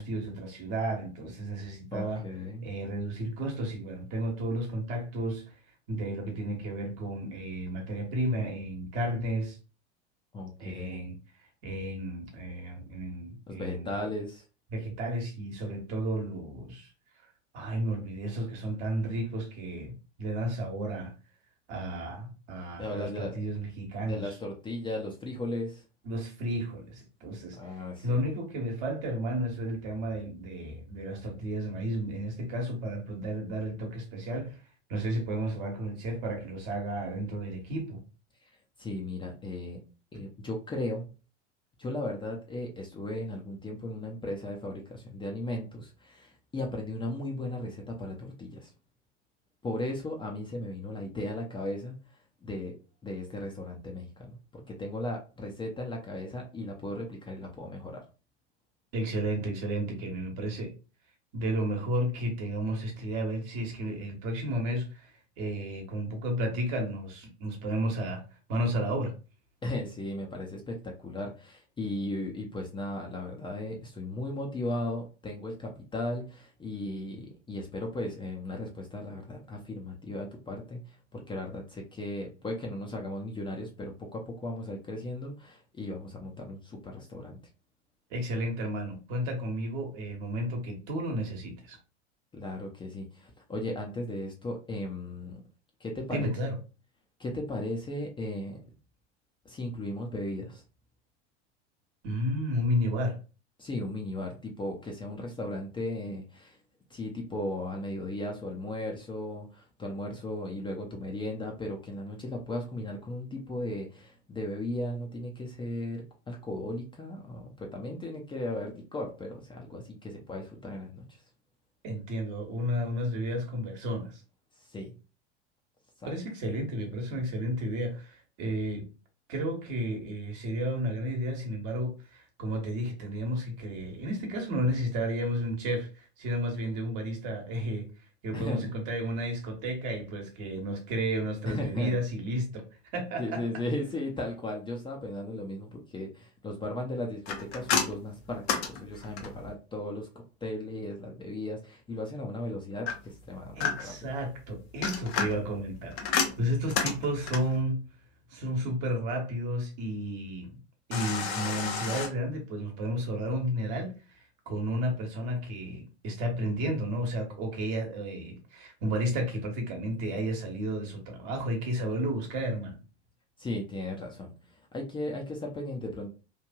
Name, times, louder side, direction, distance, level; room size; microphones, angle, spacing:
voice 1, 0.0-2.3 2.6-5.6 5.9-9.6 10.6-11.2 11.6-13.9 14.7-16.9 17.5-21.1 21.7-24.4 26.0-34.6 34.9-38.0 58.9-60.7 61.3-68.2 68.5-69.2 88.1-91.8 96.1-96.6 102.0-103.2 121.8-124.2 126.0-128.9 129.3-137.9 138.2-142.6 142.9-143.4 153.5-157.8 158.3-160.6 160.9-172.8, equal, 55° right, 1.2 m, -32 dB
voice 2, 1.9-2.6 10.3-11.0 13.5-14.4 22.8-23.4 24.0-25.8 27.5-28.2 38.8-39.8 40.1-41.1 41.8-48.7 49.6-52.0 52.4-52.7 53.0-54.4 54.7-58.0 69.6-87.4 92.3-95.4 95.8-96.3 97.2-98.6 99.4-100.6 103.6-106.6 106.9-121.2 124.7-124.9 126.0-126.1 138.3-138.7 141.5-142.0 143.2-150.1 150.4-153.9 173.4-176.1, left 1 dB, 15° left, 0.5 m, -36 dB
sound 1, 147.3-149.5 152.9-154.1 154.6-157.6 160.9-162.1, left 6 dB, 65° left, 0.8 m, -31 dB
3.1 x 2.5 x 2.3 m
hypercardioid pair, 90°, 34 cm